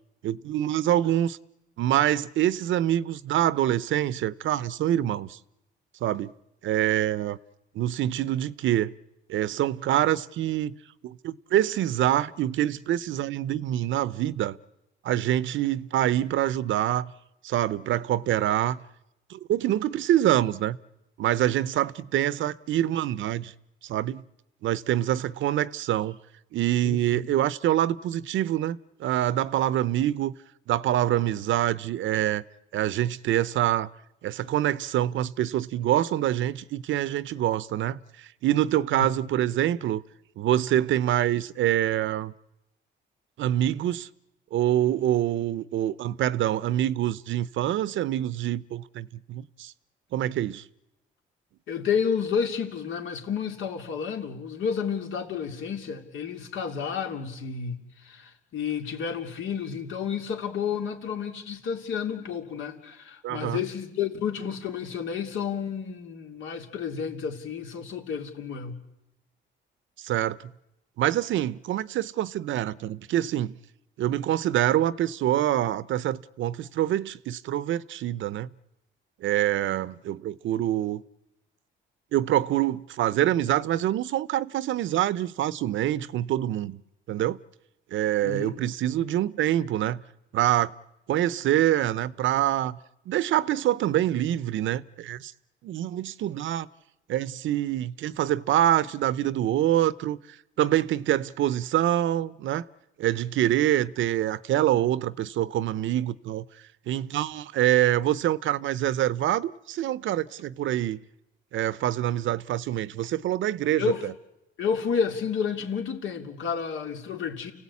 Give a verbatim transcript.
Eu tenho mais alguns, mas esses amigos da adolescência, cara, são irmãos, sabe? É, no sentido de que é, são caras que o que eu precisar e o que eles precisarem de mim na vida, a gente tá aí para ajudar, sabe? Para cooperar. Tudo bem que nunca precisamos, né? Mas a gente sabe que tem essa irmandade, sabe? Nós temos essa conexão. E eu acho que é o lado positivo, né? Ah, da palavra amigo, da palavra amizade, é, é a gente ter essa, essa conexão com as pessoas que gostam da gente e quem a gente gosta, né? E no teu caso, por exemplo, você tem mais é, amigos ou, ou, ou, ah, perdão, amigos de infância, amigos de pouco tempo atrás? Como é que é isso? Eu tenho os dois tipos, né? Mas como eu estava falando, os meus amigos da adolescência, eles casaram-se e tiveram filhos, então isso acabou naturalmente distanciando um pouco, né? Mas Aham. esses dois últimos que eu mencionei são mais presentes assim, são solteiros como eu. Certo. Mas assim, como é que você se considera, cara? Porque assim, eu me considero uma pessoa até certo ponto extroverti- extrovertida, né? É, eu procuro, eu procuro fazer amizades, mas eu não sou um cara que faça amizade facilmente com todo mundo, entendeu? É, eu Uhum. preciso de um tempo, né, para conhecer, né, para deixar a pessoa também livre, né? É, realmente estudar, é, se quer fazer parte da vida do outro, também tem que ter a disposição, né, é, de querer ter aquela ou outra pessoa como amigo, e tal. Então, é, você é um cara mais reservado, ou você é um cara que sai por aí é, fazendo amizade facilmente? Você falou da igreja Eu, até. eu fui assim durante muito tempo, um cara extrovertido.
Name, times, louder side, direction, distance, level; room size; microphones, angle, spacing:
voice 1, 0.2-1.4 1.8-5.4 6.0-6.3 6.6-7.4 7.7-8.9 9.3-10.8 11.0-14.6 15.0-17.1 17.4-18.8 19.3-20.8 21.2-23.5 23.8-24.2 24.6-26.2 26.5-30.3 30.7-32.4 32.7-33.9 34.2-40.0 40.4-42.3 43.4-44.1 44.5-49.7 50.1-50.6 63.2-63.6 70.0-70.5 71.0-73.6 74.0-78.5 79.2-81.0 82.1-86.8 87.1-87.4 87.9-90.0 90.3-90.7 91.1-92.8 93.1-95.3 95.6-96.7 97.1-102.6 103.0-106.5 106.9-111.0 111.5-114.1, right 12 dB, 75° right, 0.8 m, -25 dB
voice 2, 26.8-27.3 38.9-39.1 51.7-68.8 88.2-88.5 113.8-114.1 114.6-117.5, left 6 dB, 75° left, 3.1 m, -31 dB
29.5 x 17.0 x 8.5 m
cardioid pair, 90°, 20 cm